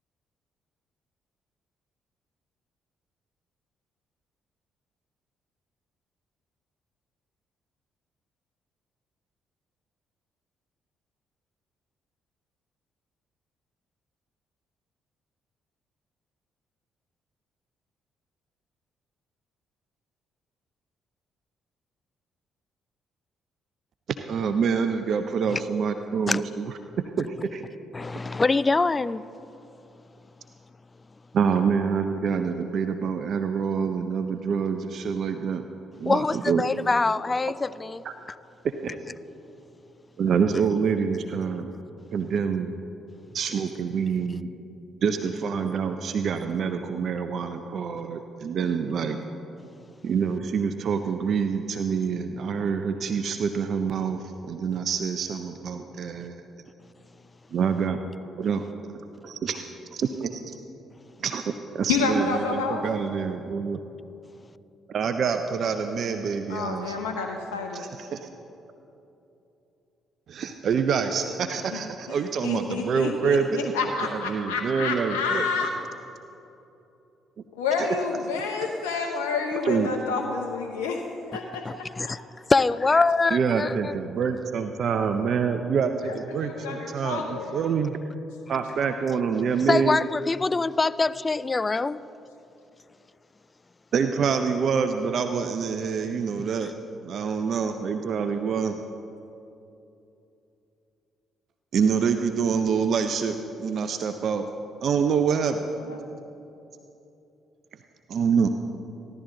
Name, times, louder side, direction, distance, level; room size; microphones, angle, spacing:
voice 1, 24.3-26.7 27.2-27.6 31.3-35.6 36.0-36.6 38.0-38.1 38.8-38.9 40.2-41.7 42.1-42.7 43.3-44.5 45.0-49.2 50.0-56.4 57.5-58.0 58.4-58.6 59.2-59.6 59.9-60.5 61.2-63.8 64.9-67.0 67.7-68.3 70.3-73.7 74.0-75.4 77.8-77.9 79.6-79.9 83.3-88.0 88.5-90.0 93.9-96.7 97.0-98.8 101.7-104.5 104.8-105.7 108.1-108.5, right 6 dB, 60° right, 0.6 m, -26 dB
voice 2, 27.9-29.2 36.1-38.0 81.6-82.2 82.5-83.9 89.7-92.0, left 3 dB, 30° left, 0.4 m, -24 dB
voice 3, 61.9-62.8 66.5-67.9 71.7-71.8 72.1-72.2 72.4-75.7 77.6-81.1 81.3-82.2 86.0-87.6 105.8-106.0, left 4 dB, 85° left, 0.7 m, -29 dB
15.5 x 12.0 x 3.8 m
hypercardioid pair, 45°, 0 cm